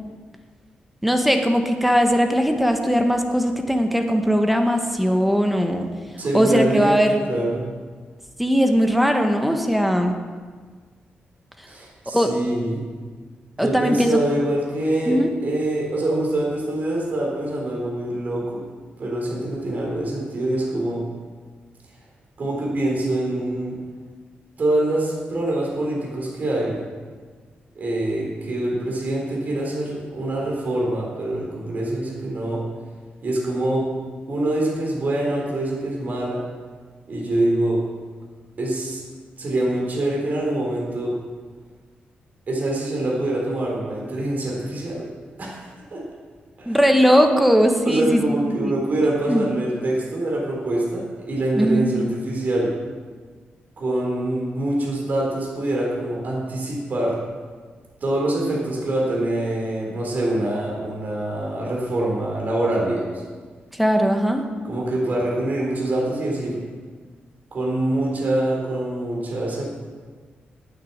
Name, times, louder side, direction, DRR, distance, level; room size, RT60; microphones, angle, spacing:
voice 1, 1.0-5.9 6.3-7.3 8.4-10.2 12.1-12.3 13.6-14.2 15.1-15.3 46.7-48.7 49.3-49.4 51.5-51.9 63.7-64.5, equal, ahead, 4 dB, 1.3 m, -19 dB
voice 2, 6.2-7.7 11.7-12.9 13.6-15.2 15.4-18.6 19.0-21.0 22.4-23.8 24.6-26.8 27.7-32.6 33.2-33.9 34.3-36.4 37.1-37.8 38.6-39.0 39.4-41.2 42.5-45.1 45.4-45.6 45.9-46.0 46.6-46.8 47.8-52.7 53.8-57.2 58.0-63.2 64.6-66.6 67.5-69.6, right 1 dB, 45° right, -2 dB, 4.1 m, -24 dB
9.4 x 9.3 x 8.0 m, 1.5 s
wide cardioid pair, 120°, 4 cm